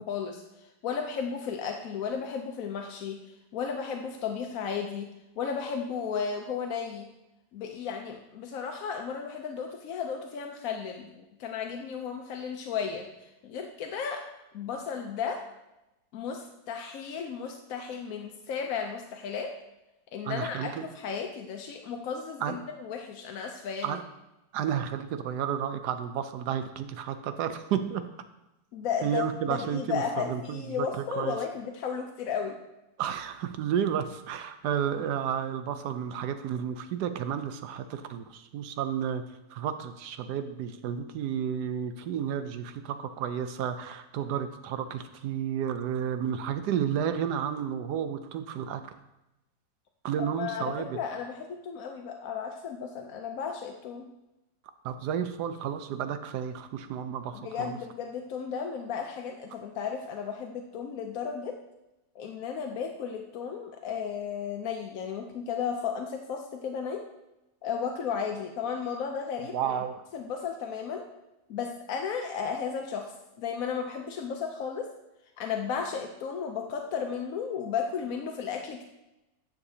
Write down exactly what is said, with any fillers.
خالص، ولا باحبه في الأكل ولا باحبه في المحشي ولا باحبه في طبيخ عادي ولا باحبه وهو ني، ب يعني بصراحة المَرّة الوحيدة اللي دُقته فيها، دُقته فيها مخلِّل، كان عاجبني وهو مخلِّل شوية، غير كده بصل ده مستحيل، مستحيل من سابع المستحيلات إن أنا أنا آكله هاخلّيكِ في حياتي، ده شيء مُقزّز أنا جدًا ووِحِش، أنا آسفة أنا يعني. أنا هاخلّيكِ تغيّري رأيِك عن البصل ده هيوديكِ في حتّة تانية ده ده يمكن ده عشان لإيه أنتِ ما بقى؟ استخدمتوش في بشكل وصفة كويس. والّا أنتم بتحاولوا كتير أوي؟ ليه بس؟ آآ البصل من الحاجات المفيدة كمان لصحتِك وخصوصًا في فترة الشباب بيخلّيكِ في energy في طاقة كويسة، تقدري تتحركي كتير، من الحاجات اللي لا غنى عنه هو والتوم في الأكل، طب لأنهم على فكرة ثوابت. أنا باحب التوم أوي بقى، على عكس البصل، أنا باعشق التوم. طب زي الفل، خلاص يبقى ده كفاية، مش مهم بصل خالص. بجد، بجد التوم ده من بقى الحاجات طب أنت عارف أنا باحب التوم لدرجة إن أنا باكل التوم آآ ني، يعني ممكن كده ف أمسك فص كده ني آآ وآكله عادي، طبعًا الموضوع ده غريب واو! عكس البصل تمامًا، بس أنا آآ هذا الشخص، زي ما أنا ما باحبش البصل خالص، أنا باعشق التوم وباكتّر منه وباكل منه في الأكل كت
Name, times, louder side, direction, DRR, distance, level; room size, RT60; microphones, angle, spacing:
voice 1, 0.0-3.2 3.5-5.1 5.4-7.1 7.5-13.1 13.4-14.2 14.5-15.4 16.1-19.5 20.1-24.0 28.7-32.6 50.2-54.1 57.3-61.6 62.1-67.0 67.6-69.8 70.1-71.0 71.5-74.9 75.4-78.9, left 6 dB, 65° left, 3 dB, 1.0 m, -34 dB
voice 2, 20.3-20.9 22.4-22.6 23.8-24.0 24.5-28.0 29.0-30.0 30.3-31.4 33.0-39.2 39.5-48.8 50.0-51.0 54.8-57.8 69.5-70.0, right 8 dB, 75° right, 9 dB, 1.1 m, -32 dB
9.7 x 6.8 x 2.8 m, 0.94 s
omnidirectional pair, 1.8 m